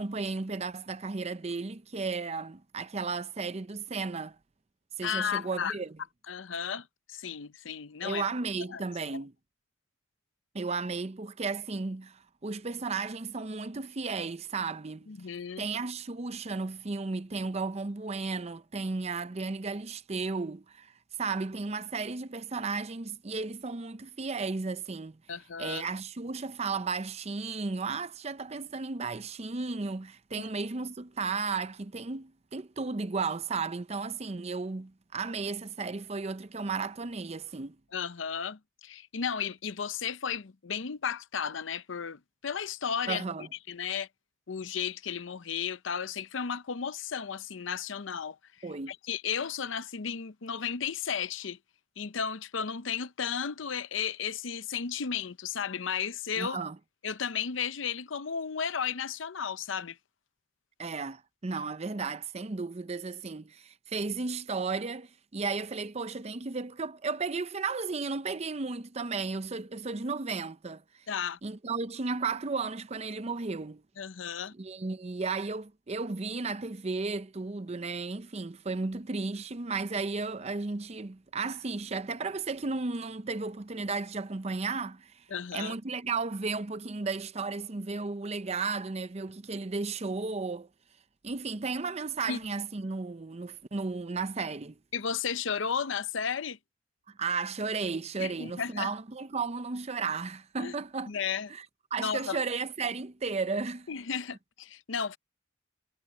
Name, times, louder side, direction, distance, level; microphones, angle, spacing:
voice 1, 0.0-4.4 5.0-6.0 8.0-9.3 10.5-15.1 15.6-20.9 21.2-25.2 25.6-37.8 43.1-43.5 48.6-48.9 56.4-56.8 60.8-70.8 71.4-73.8 74.5-85.2 85.5-90.7 91.2-94.8 97.2-101.1 101.5-101.6 101.9-103.9, right 4 dB, 35° right, 0.6 m, -34 dB
voice 2, 5.0-5.8 6.3-8.2 8.7-8.8 15.1-15.7 25.3-25.9 30.4-30.5 37.9-43.3 43.7-44.1 44.5-48.4 48.9-51.6 52.0-56.6 57.0-60.0 71.1-71.4 74.0-74.5 85.3-85.7 92.3-92.4 94.9-96.6 98.2-98.9 100.6-100.7 101.1-101.5 102.0-102.4 103.9-105.2, left 7 dB, 80° left, 0.7 m, -34 dB
head